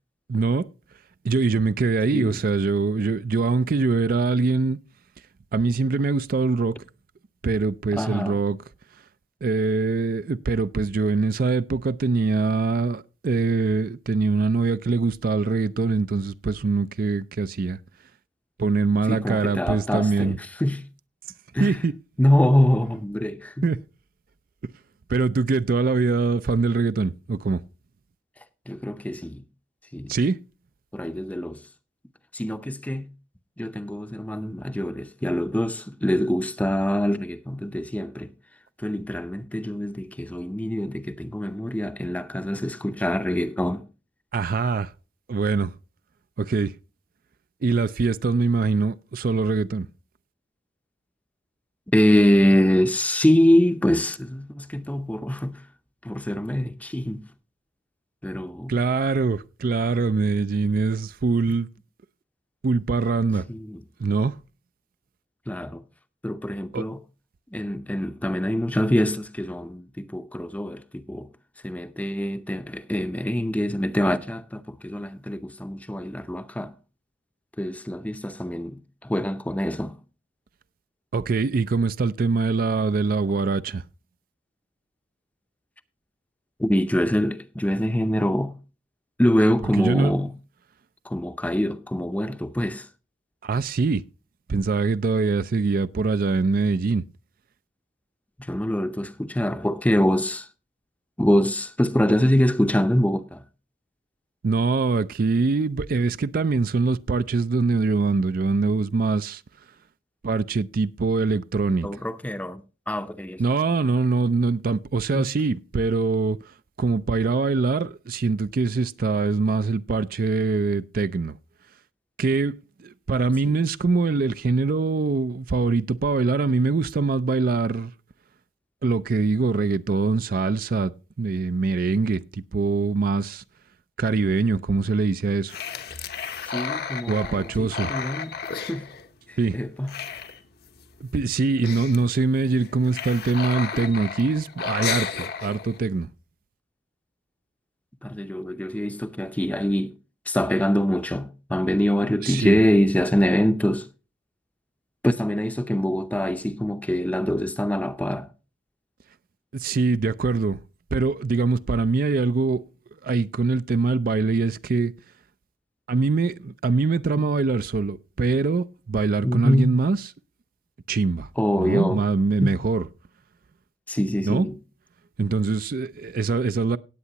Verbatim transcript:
¿no? Y yo, y yo me quedé ahí, o Sí. sea, yo, yo, yo aunque yo era alguien, a mí siempre me ha gustado el rock, pero pues el Ajá. rock, eh, pero pues yo en esa época tenía, eh, tenía una novia que le gustaba el reggaetón, entonces pues uno que, que hacía, poner Sí, mala como que te cara, pues adaptaste. también. Sí. No, hombre. Pero tú que toda la vida fan del reggaetón, ¿o cómo? Yo creo que sí. Sí. ¿Sí? Por ahí desde los... Sino que es que yo tengo dos hermanos mayores y a los dos les gusta el reggaetón desde siempre. Entonces, literalmente yo desde que soy niño, desde que tengo memoria, en la casa se escucha reggaetón. Ajá. Bueno, ok. Y las fiestas, me imagino, solo reggaetón. Eh, sí, pues más que todo por, por ser Medellín, pero Claro, claro, Medellín es full, full parranda, sí, ¿no? claro. Pero por O- ejemplo, en, en- también hay muchas fiestas que son tipo crossover, tipo se mete te- eh, merengue, se mete bachata, porque eso a la gente le gusta mucho bailarlo acá. Pues las fiestas también juegan con eso. ok, ¿y cómo está el tema de la, de la guaracha? Y yo ese, yo ese género lo veo Porque yo no... como, como caído, como muerto, pues. Ah, sí, pensaba que todavía seguía por allá en Medellín. Yo no lo he vuelto a escuchar, porque vos, vos, pues por allá se sigue escuchando en Bogotá. No, aquí eh, es que también son los parches donde yo ando. Yo ando es más parche tipo Un electrónica. rockero. Ah, ok, eso sí. No, no, no, no, tamp- o sea, sí, pero como para ir a bailar, siento que se está, es más el parche de, de tecno. Que para mí no Sí. es como el, el género favorito para bailar, a mí me gusta más bailar lo que digo, reggaetón, salsa, eh, merengue, tipo más caribeño, ¿cómo se le dice a eso? Sí, como, sí, Guapachoso. caribeño. Sí, Epa. Pi- sí, y no, no sé, Medellín, cómo está el tema del tecno. Aquí es, hay harto, harto tecno. Parce, yo, yo sí he visto que aquí ahí está pegando mucho. Han venido varios Sí, D J y se hacen eventos. Pues también he visto que en Bogotá ahí sí como que las dos están a la par. sí, de acuerdo. Pero digamos, para mí hay algo ahí con el tema del baile y es que a mí me, a mí me trama bailar solo, pero bailar con Ujú. alguien más, chimba, ¿no? Obvio. Más, me- mejor, Sí, sí, ¿no? sí. Entonces, eh, esa, esa es la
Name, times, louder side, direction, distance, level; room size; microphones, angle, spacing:
voice 1, 0.3-0.7 1.2-4.8 5.5-6.7 7.4-8.6 9.4-17.8 18.6-20.4 21.6-21.9 23.6-23.8 25.1-27.6 30.1-30.4 44.3-44.9 45.3-45.7 46.4-46.7 47.6-49.9 58.7-61.7 62.6-63.5 64.0-64.4 66.7-66.8 81.1-83.8 89.8-90.1 93.4-94.0 94.5-97.0 104.4-109.4 110.2-111.9 113.4-116.4 116.8-121.4 122.2-127.9 128.8-130.9 131.2-133.4 134.0-135.6 137.1-137.9 139.4-139.6 141.0-146.1 152.2-152.6 159.5-160.6 160.9-162.6 163.0-164.9 165.9-170.0 170.9-171.3 171.6-172.9 174.2-174.5 175.2-176.8, right 4 dB, 55° right, 0.4 m, -23 dB
voice 2, 7.9-8.4 19.1-20.8 21.5-21.8 22.2-23.7 28.7-29.4 29.9-30.1 30.9-31.6 32.3-33.1 33.6-38.3 38.8-43.9 51.9-55.6 56.0-57.2 58.2-58.8 63.5-63.8 65.5-65.8 66.2-67.0 67.5-71.3 71.6-76.7 77.6-80.0 86.6-88.6 89.2-90.3 91.0-92.9 98.4-100.5 101.2-103.4 111.8-112.6 112.9-113.4 115.1-115.3 123.4-123.5 136.4-138.4 138.7-138.9 139.3-139.9 148.0-149.9 150.3-153.9 155.0-158.3 167.2-167.3 169.2-169.8 171.4-172.0 172.4-172.6 173.9-174.6, equal, 10° left, 0.6 m, -24 dB
sound 1, 135.5-139.5 139.7-140.9 141.1-141.2 141.4-142.1 142.5-145.9, left 6 dB, 60° left, 1.0 m, -32 dB
18.0 x 8.3 x 2.9 m
head